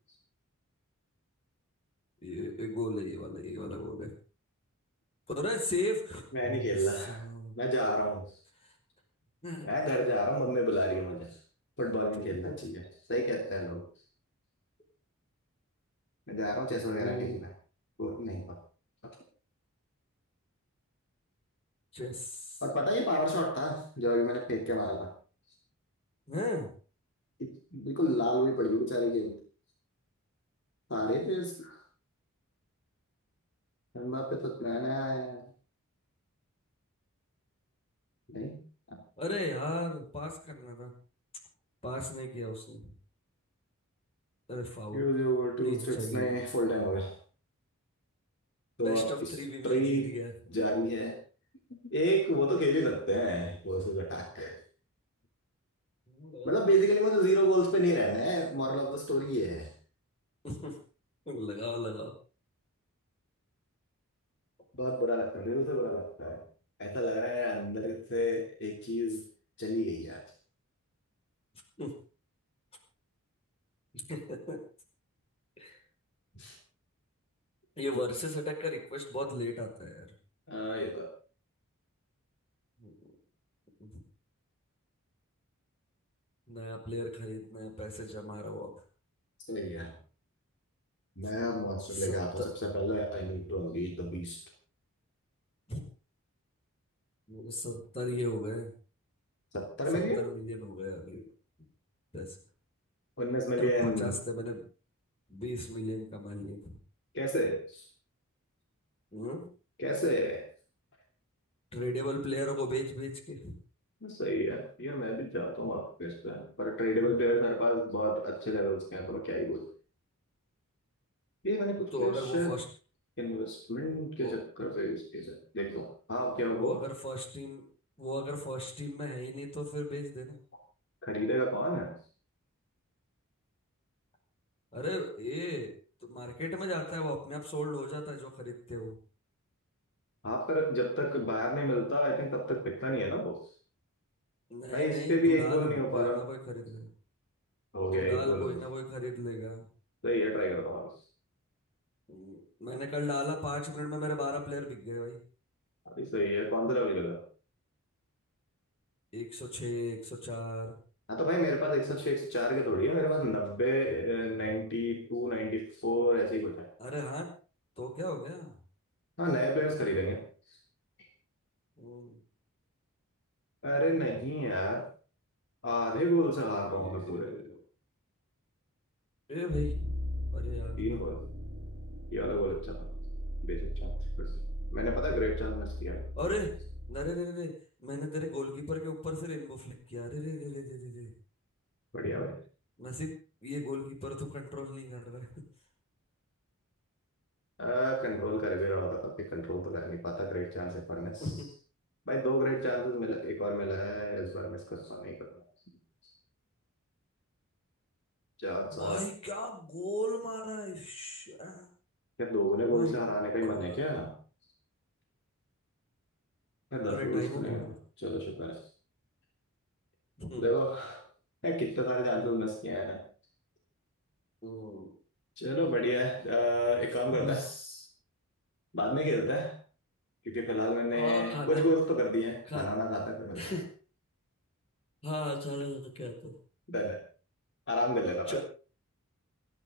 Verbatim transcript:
ये, ये गोल है, ये वाला, ये वाला गोल है। पूरा सेफ। मैं नहीं खेल रहा, मैं जा रहा हूँ। मैं घर जा रहा हूँ, मम्मी बुला रही है मुझे। फुटबॉल नहीं खेलना चाहिए, सही कहते हैं लोग। मैं जा रहा हूँ चेस वगैरह खेलना है। वो नहीं पता। चेस। और पता है ये पावर शॉट था जो अभी मैंने फेंक के मारा था। हैं? बिल्कुल लाल हुई पड़ी बेचारी गेम। सारे प्लेयर्स पे तो नया आया है। नहीं। अरे यार पास करना था, पास नहीं किया उसने। अरे फाउल। ओवर टू स्ट्रिक्स में फुल टाइम हो गया। तो बेस्ट ऑफ थ्री भी जीत गया। जारी है। एक वो तो खेल ही सकते हैं वर्सेस अटैक। मतलब बेसिकली मुझे जीरो गोल्स पे नहीं रहना है, मॉरल ऑफ द स्टोरी ये है। लगाओ लगाओ। बहुत बुरा लगता है, दिल से बुरा लगता है। ऐसा लग रहा है अंदर से एक चीज चली गई आज। ये वर्सेस अटैक का रिक्वेस्ट बहुत लेट आता है यार। हाँ ये तो। नया प्लेयर खरीद, नया पैसे जमा रहा हो। नहीं है, नया मॉन्स्टर लेके आता हूं सबसे पहले। I need to unleash the beast. मेरे सत्तर ये हो गए। सत्तर मिलियन सत्तर मिलियन हो गए अभी पैसे। उन्नीस मिलियन पचास थे, मैंने बीस मिलियन कमा लिए। कैसे? हम्म कैसे? ट्रेडेबल प्लेयरों को बेच बेच के। सही है यार, मैं भी चाहता हूँ आपके इस पे, पर ट्रेडेबल प्लेयर मेरे पास बहुत अच्छे लेवल्स के हैं, तो मैं क्या ही बोलूं। ये मैंने कुछ तो अगर वो फर्स्ट इन्वेस्टमेंट के चक्कर से इसके से देख लो। हाँ क्या वो हुआ? अगर फर्स्ट टीम वो अगर फर्स्ट टीम में है ही नहीं तो फिर बेच देना। खरीदेगा कौन है? अरे ये तो मार्केट में जाता है, वो अपने आप सोल्ड हो जाता है जो खरीदते हो। हाँ पर जब तक बाहर नहीं मिलता आई थिंक तब तक बिकता नहीं है ना वो। नहीं भाई इस पे नहीं, भी एक दो कुणाल नहीं हो पा कोई ना रहा। कोई खरीद लेगा। हो गया एक कुणाल कोई ना गोल। कोई खरीद लेगा। सही है, ट्राई करता हूँ। हम्म, मैंने कल डाला, पांच मिनट में मेरे बारह प्लेयर बिक गए भाई। अभी सही है, कौन सा लेवल लगा? एक सौ छः, एक सौ चार। हाँ तो भाई मेरे पास एक सौ छः एक सौ चार के थोड़ी है, मेरे पास नब्बे नाइन्टी टू नाइन्टी फोर ऐसे ही कुछ है। अरे हाँ, तो क्या हो गया। हाँ नए प्लेयर्स खरीदेंगे। हम्म, अरे नहीं यार, आधे गोल से हार रहा हूँ मैं पूरे। ए ए भाई, अरे यार। तीन गोल। ये वाला गोल अच्छा था, बेसिक चांस। मैंने पता ग्रेट चांस मिस किया। अरे अरे रे रे रे, मैंने तेरे गोलकीपर के ऊपर से रेनबो फ्लिक किया। अरे रे रे रे रे रे रे। बढ़िया भाई। नसीब ये गोलकीपर तो कंट्रोल नहीं कर रहा है। कंट्रोल कर भी रहा होता तब भी कंट्रोल तो कर नहीं पाता। ग्रेट चांस है फर्नेस। भाई दो ग्रेट चांसेस मिला, एक और मिला है, इस बार मिस करना नहीं करना। चार भाई सात। क्या गोल मारा है। श- क्या दोगुने गोल माय से हराने का ही मन है क्या? गॉड। मैं दस अरे गोल्स टाइम तो हो नहीं गया। है। चलो शुक्र है। हम्म, देखो मैं कितने सारे चांसेस मिस किए हैं। हम्म, चलो बढ़िया है। अ, एक काम करता है, बस। बाद में खेलता है, क्योंकि फिलहाल मैंने हाँ कुछ खाना गोल्स तो कर दिए हैं। खा खाना ना खाता है फिर मिलता है। हाँ खाना तो क्या तो। डन है। आराम कर लेता चल। भाई।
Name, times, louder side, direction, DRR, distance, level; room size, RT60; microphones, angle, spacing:
voice 1, 2.2-4.2 5.4-7.6 9.4-10.1 12.4-12.6 16.7-17.4 21.9-22.6 26.3-26.7 39.2-40.9 41.8-42.9 44.5-45.1 45.6-46.4 48.8-50.3 56.1-56.7 60.4-60.8 61.3-62.1 71.8-71.9 73.9-74.6 75.6-75.8 77.8-80.1 82.8-82.9 83.8-84.0 86.5-88.7 91.9-92.5 95.7-95.8 97.3-98.7 100.1-101.3 102.1-102.4 103.6-104.6 105.3-106.8 109.1-109.5 111.7-113.5 121.9-122.6 124.2-124.4 126.5-127.6 128.0-130.4 134.7-135.7 136.0-139.0 144.5-146.9 147.9-149.7 152.1-155.2 159.1-160.8 166.8-167.3 167.8-168.5 171.8-172.2 176.7-177.6 179.3-179.9 180.3-180.9 186.2-186.6 186.9-187.5 187.8-191.1 192.8-193.1 193.4-195.3 201.2-201.5 208.7-211.7 212.6-213.1 213.4-214.0 216.9-217.7 220.2-220.5 224.4-224.9 227.1-227.9 230.9-231.7 232.5-232.7 233.3-233.7 235.0-236.4 238.3-238.4, left 1 dB, 25° left, 3 dB, 5.6 m, -37 dB
voice 2, 6.3-7.3 7.6-8.3 9.6-11.4 11.8-12.8 13.1-13.8 16.3-17.5 18.0-18.6 22.6-25.1 27.4-29.4 30.9-31.8 33.9-35.4 38.3-38.6 38.9-39.0 44.9-47.2 48.8-49.3 49.6-50.1 50.5-51.2 51.7-54.6 56.4-59.7 64.8-66.4 66.8-69.2 69.6-70.2 76.4-76.6 80.5-81.1 89.5-89.9 91.2-94.4 99.5-100.3 103.2-104.2 107.1-107.8 109.8-110.5 114.0-119.7 121.4-122.6 123.2-126.8 131.0-132.0 140.2-143.4 144.7-146.2 147.7-148.6 150.0-150.9 155.8-157.2 161.1-166.7 169.2-170.2 171.0-171.1 173.6-174.9 175.6-177.4 180.8-181.2 182.1-182.8 183.5-184.3 184.7-186.0 191.9-192.4 197.6-201.3 202.1-205.3 208.4-209.0 212.2-214.1 216.7-218.6 220.4-221.0 221.4-223.0 225.4-227.4 228.7-229.6 230.2-233.5 236.7-237.0 237.7-238.4, equal, 50° left, 2 dB, 3.3 m, -31 dB
sound 1, 179.5-187.1, equal, 45° right, 2.6 m, -37 dB
29.5 x 11.0 x 3.9 m, 0.37 s
head